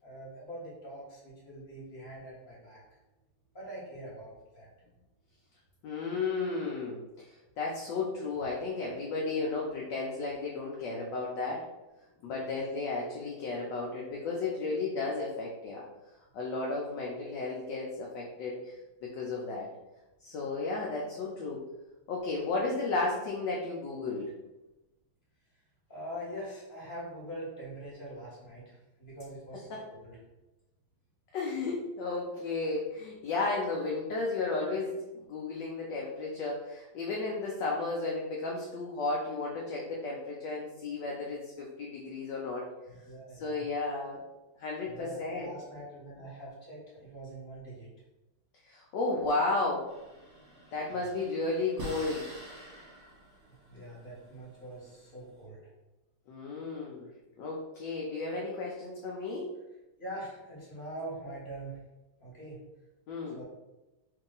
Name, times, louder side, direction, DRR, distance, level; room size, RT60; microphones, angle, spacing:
voice 1, 0.0-2.8 3.5-4.7 12.1-12.6 25.9-30.2 42.9-43.6 44.8-47.9 50.9-51.2 53.7-55.6 60.0-61.8 62.2-62.6 63.3-63.4, right 1 dB, 30° left, -6 dB, 1.2 m, -44 dB
voice 2, 5.8-7.0 7.6-11.6 12.2-15.8 16.3-18.7 19.0-19.7 20.2-21.6 22.1-24.3 29.7-29.8 31.3-42.7 43.4-44.2 44.6-45.5 48.7-49.9 50.7-52.3 56.3-57.1 57.4-59.5 63.1-63.4, left 3 dB, 70° left, -2 dB, 1.1 m, -33 dB
sound 1, 49.9-55.4, right 1 dB, 45° right, 1.2 m, -47 dB
3.0 x 2.8 x 3.8 m, 1.0 s
omnidirectional pair, 2.2 m